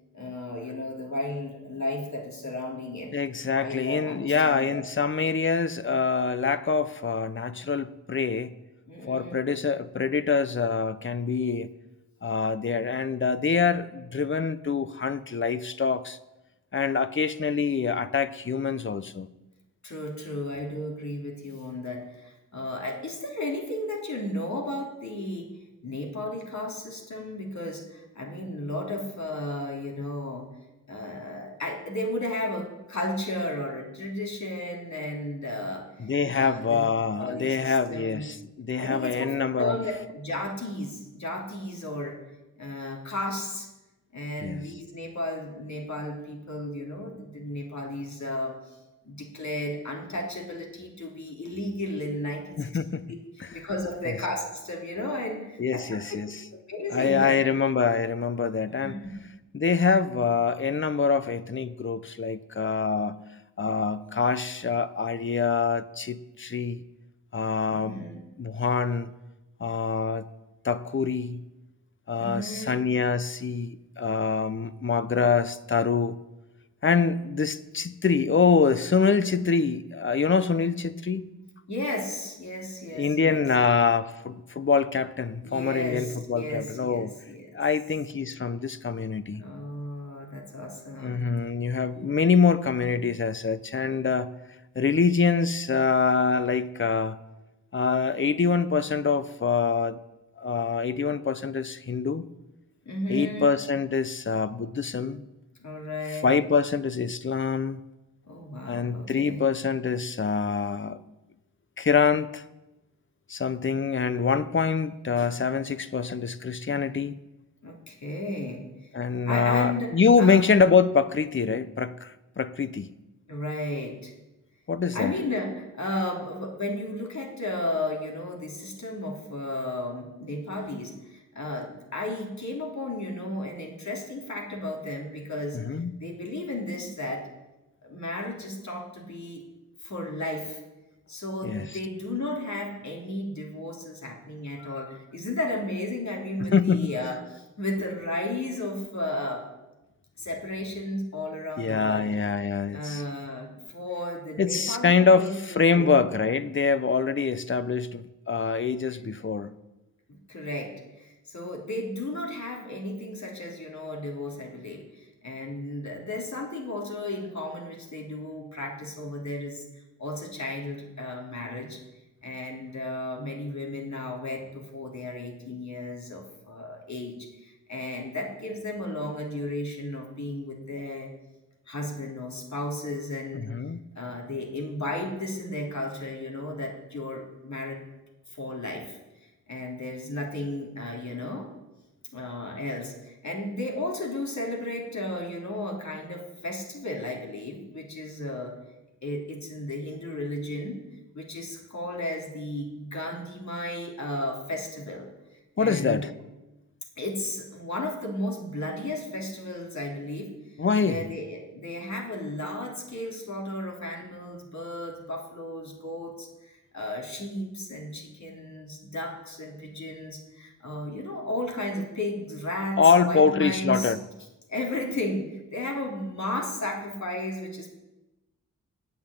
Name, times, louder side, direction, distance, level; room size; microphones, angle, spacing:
voice 1, 0.1-3.1 3.6-4.8 8.9-9.4 19.8-25.5 25.8-30.5 30.9-36.8 37.2-38.2 38.8-42.2 42.6-43.7 44.1-48.8 49.0-52.7 53.4-55.8 56.7-57.4 58.7-58.9 67.7-68.3 72.2-72.8 81.7-83.4 85.4-87.6 89.3-91.3 102.8-103.5 105.6-106.3 108.3-109.4 117.6-118.7 119.2-120.4 123.3-124.1 124.9-137.2 137.8-139.4 139.8-140.6 141.1-149.4 150.2-152.1 152.7-156.0 160.1-169.6 170.0-171.8 172.2-181.1 181.7-183.4 183.9-187.8 188.3-189.0 189.5-191.5 192.1-198.5 199.0-200.8 201.1-205.1 205.6-206.1 207.0-210.3 210.8-223.9 224.5-227.8, left 1 dB, 50° left, 3.2 m, -34 dB
voice 2, 3.1-8.5 9.1-11.7 12.2-16.2 16.7-19.3 36.0-39.8 44.4-44.6 52.6-53.1 53.4-53.6 54.1-54.2 55.6-56.3 56.9-58.9 59.5-63.2 63.6-66.8 67.3-68.0 68.4-69.1 69.6-70.3 70.6-71.4 72.1-76.2 76.8-81.2 82.9-87.1 87.5-89.5 91.0-94.3 94.8-97.2 97.7-100.0 100.4-102.2 103.1-105.2 106.2-107.8 108.7-111.0 111.8-112.4 113.3-117.1 118.9-122.9 124.7-125.1 135.5-136.0 141.4-141.7 144.6-144.9 146.5-146.9 151.6-153.0 154.4-159.5 183.3-183.8 205.6-206.1 210.6-211.1 222.8-224.0, left 5 dB, 35° left, 0.8 m, -25 dB
8.4 x 8.2 x 8.5 m
cardioid pair, 50°, 36 cm